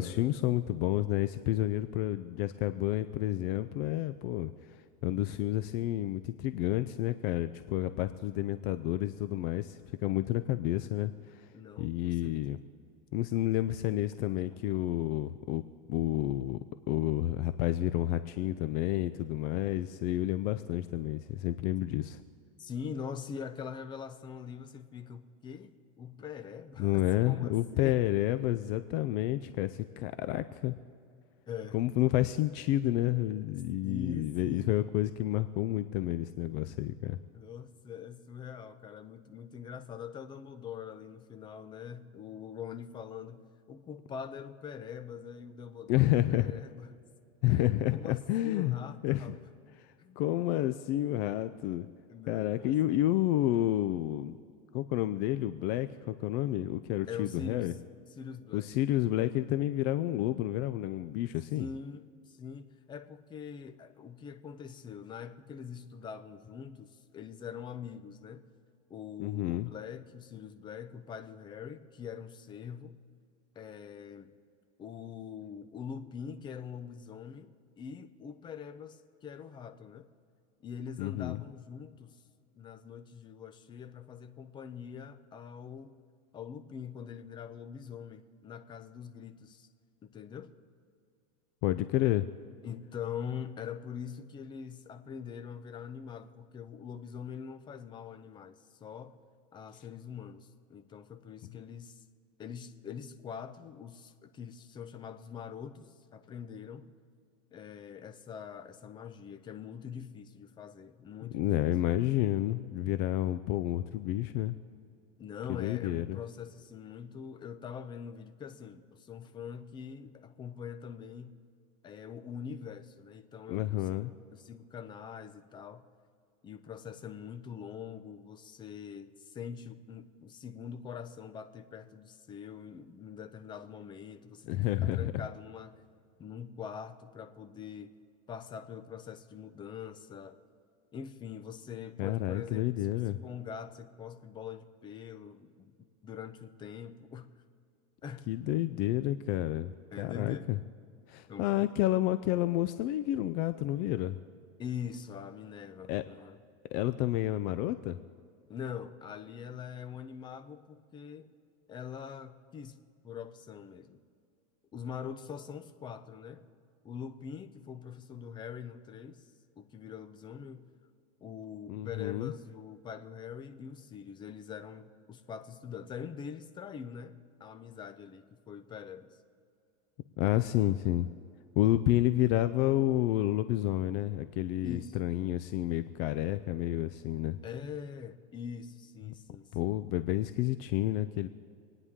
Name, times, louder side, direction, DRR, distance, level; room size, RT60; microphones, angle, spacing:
voice 1, 0.0-11.5 11.8-12.6 13.1-15.6 15.9-16.6 16.9-22.2 26.8-30.7 31.7-37.2 45.9-46.5 47.4-48.7 49.0-49.4 49.8-49.9 50.2-51.9 52.3-54.4 54.7-57.7 58.5-61.7 69.2-69.7 81.0-81.4 91.6-92.3 111.3-114.6 115.5-116.2 123.5-124.1 134.5-135.2 142.0-143.2 148.3-150.6 151.1-154.2 155.9-156.0 156.7-158.0 171.7-172.3 180.2-181.1 181.6-187.4 189.5-191.3, left 14 dB, 50° left, 11 dB, 0.5 m, -30 dB
voice 2, 11.5-12.6 22.6-28.0 31.5-31.8 33.8-34.8 37.3-47.0 47.5-49.4 50.0-50.2 52.1-53.0 57.1-57.7 58.2-58.7 61.5-68.5 68.9-73.0 73.5-74.3 74.8-80.1 80.6-82.2 82.5-85.9 86.3-89.7 90.0-90.5 92.6-99.2 99.5-102.0 102.4-106.9 107.5-111.7 115.2-121.4 121.8-125.9 126.4-135.8 136.2-137.9 138.3-140.4 140.9-145.7 146.0-147.3 148.0-148.2 149.9-150.5 151.3-151.7 154.6-156.4 158.5-161.3 161.7-162.8 163.0-164.0 164.7-166.5 166.8-169.3 169.6-170.7 171.2-179.2 184.6-185.0 187.4-189.8, left 7 dB, 25° left, 9 dB, 0.8 m, -43 dB
26.0 x 9.8 x 3.7 m, 2.3 s
supercardioid pair, 140°, 20 cm